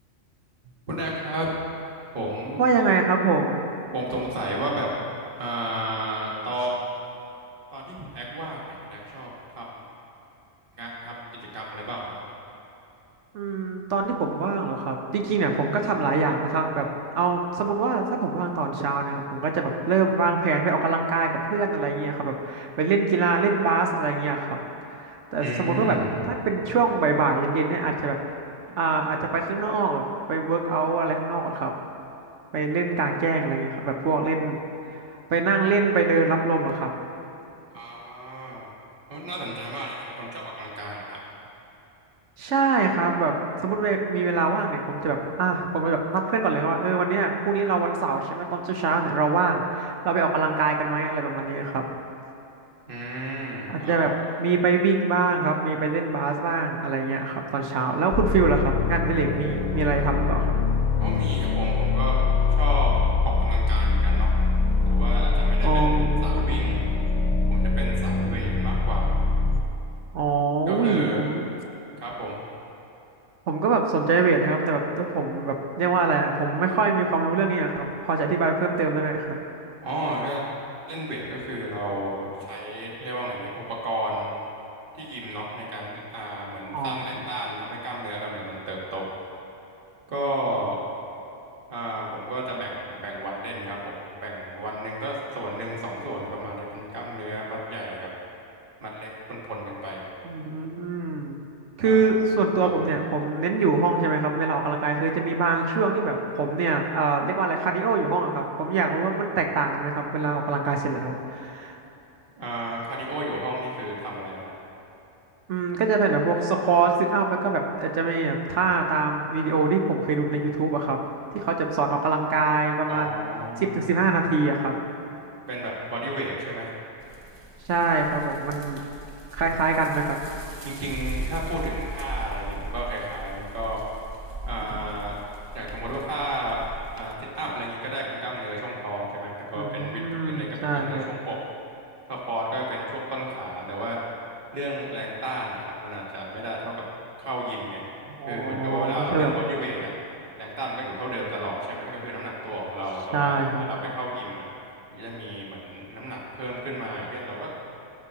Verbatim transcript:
คุณแอคครับผมว่ายังไงครับผมผมสงสัยว่าแบบอ่าตอนตอนที่คุณแอคว่างเนี่ยคุณแอคชอบทำงานทำกิจกรรมอะไรบ้างเหรอครับอืมตอนที่ผมว่างเหรอครับจริงๆเนี่ยผมก็ทำหลายอย่างนะครับแบบเอาสมมติว่าถ้าผมว่างตอนเช้านะครับผมก็จะแบบเริ่มวางแผนไปออกกำลังกายกับเพื่อนอะไรเงี้ยครับแบบไปเล่นกีฬาเล่นบาสอะไรเงี้ยครับแต่อืสมมติว่าแบบถ้ามเป็นช่วงบ่ายๆเย็นๆเนี่ยอาจจะแบบอ่าอาจจะไปข้างนอกไปเวิร์กเอาท์อะไรข้างนอกอะครับไปเล่นกลางแจ้งอะไรเงี้ยครับแบบพวกเล่นไปนั่งเล่นไปเดินรับลมอะครับ อ่าน่าสนใจมากนะครับคนชอบออกกำลังกายนะฮะใช่ครับแบบสมมติเลยมีเวลาว่างเนี่ยผมจะแบบอ่ะผมจะแบบนัดเพื่อนก่อนเลยว่าเออวันเนี้ยพรุ่งนี้เราวันเสาร์ใช่ไหมตอนเช้าๆเนี่ยเราว่างเราไปออกกำลังกายกันไหมอะไรประมาณนี้ครับอืมอาจจะแบบมีไปวิ่งบ้างครับมีไปเล่นบาสบ้างอะไรเงี้ยครับตอนเช้าแล้วคุณฟิลล่ะครับงานอดิเรกมีมีอะไรทำหรือเปล่าครับก็มีครับผมผมก็ชอบออกกำลังกายเหมือนกันเนาะแต่ว่าอาจจะไม่ได้อ๋อเป็นสายวิ่งผมจะเป็นสายเวทมากกว่าอ๋อก็คืออุ้ยผมครับผมผมก็แบบสนใจเวทนะครับแต่แบบถ้าผมแบบเรียกว่าอะไรอะผมไม่ค่อยมีความรู้เรื่องนี้อะครับพอจะอธิบายเพิ่มเติมได้ไหมครับอ๋อก็เล่นเวทก็คือเราใช้เรียกว่าไงดีอุปกรณ์ ที่ยิมเนาะในการอ่าเหมือนอ๋อสร้างแรงต้านทำให้กล้ามเนื้อเราเนี่ยมันเติบโตก็อ่าผมก็จะแบ่งแบ่งวันเล่นครับผมแบ่งวันหนึ่งก็ส่วนหนึ่งสองส่วนประมาณนี้เป็นกล้ามเนื้อมัดใหญ่กับมัดเล็กปนๆกันไปอืม คือส่วนตัวผมเนี่ยผมเน้นอยู่ห้องใช่ไหมครับเวลาออกกำลังกายคือจะมีบางช่วงที่แบบผมเนี่ยเอ่อเรียกว่าอะไรคาร์ดิโออยู่ห้องอะครับผมอยากรู้ว่ามันแตกต่างกันไหมครับเวลาออกกำลังกายเสร็จแล้วอ่าคาร์ดิโออยู่ห้องนี่คือทำอะไรนะครับอืมก็จะเป็นแบบพวกสควอตซิทอัพแล้วก็แบบจะมีแบบท่าตามวิดีโอที่ผมเคยดูใน YouTube อะครับที่เขาจะสอนออกกำลังกายประอ๋อมาณสิบถึงสิบห้านาทีอะครับเป็นแบบบอดี้เวทใช่ไหมใช่ครับผมมันคล้ายๆกันนะครับจริงๆถ้าพูดถึงท่าอะไรเนี่ยก็คล้ายๆก็อ่าอย่างสมมติว่าท่าอ่าซิทอัพอะไรอย่างนี้ก็ได้เป็นกล้ามเนื้อช่วงท้องใช่ไหมแต่อืก็เป็นบิดมเป็นอะไรก็เป็ใช่นกล้ามเนื้อช่วงอก สปอร์ตก็เป็นช่วงต้นขาแต่ว่าเรื่องแรงต้านนะครับมันอาจจะไม่ได้เท่ากับเข้ายิมเนี่ยอ๋อคือเหมือนกับว่าเวลาเราเล่นบอดี้เวทเนี่ยแรงต้านก็อยู่เท่าเดิมตลอดใช่ไหมก็คือน้ำหนักตัวของเราแต่ใช่ว่าเวครับลาเราไปเข้ายิมจะมีเหมือนน้ำหนักเพิ่มขึ้นมาเพื่อเราก็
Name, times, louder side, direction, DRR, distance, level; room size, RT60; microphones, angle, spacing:
voice 1, 0.9-1.5 2.1-2.6 3.9-4.9 5.4-6.9 7.7-9.8 10.7-12.2 25.4-26.3 37.7-38.7 39.1-41.2 52.9-54.1 61.0-62.2 62.5-62.9 63.2-64.3 64.8-66.8 67.5-69.1 70.7-71.2 72.0-72.4 79.8-80.5 80.9-84.3 84.9-89.2 90.1-90.8 91.7-98.1 98.8-100.1 101.8-102.2 102.6-102.9 112.4-114.5 122.9-123.8 125.5-126.7 130.6-133.8 134.4-135.2 135.5-136.6 136.9-141.4 142.1-144.0 144.5-146.8 147.2-147.8 148.3-149.9 150.4-157.5, right 1 dB, 45° right, -3 dB, 1.6 m, -32 dB
voice 2, 2.6-3.7 13.3-16.9 17.1-24.6 24.9-26.0 26.2-28.2 28.8-30.0 30.3-31.7 32.5-34.6 35.3-36.9 42.4-51.8 53.7-54.1 54.4-60.5 65.6-66.7 70.1-71.4 73.5-79.4 86.7-87.0 100.2-101.4 101.8-111.8 115.5-121.0 121.3-123.1 123.6-124.7 127.7-128.8 129.3-130.2 139.6-141.0 148.2-149.3 153.1-153.7, right 4 dB, 70° right, 4 dB, 1.1 m, -24 dB
sound 1, 58.1-69.6, left 4 dB, 45° left, 0.6 m, -23 dB
sound 2, 127.0-137.1, right 1 dB, 30° right, 0.6 m, -37 dB
15.0 x 8.2 x 2.9 m, 2.9 s
omnidirectional pair, 1.3 m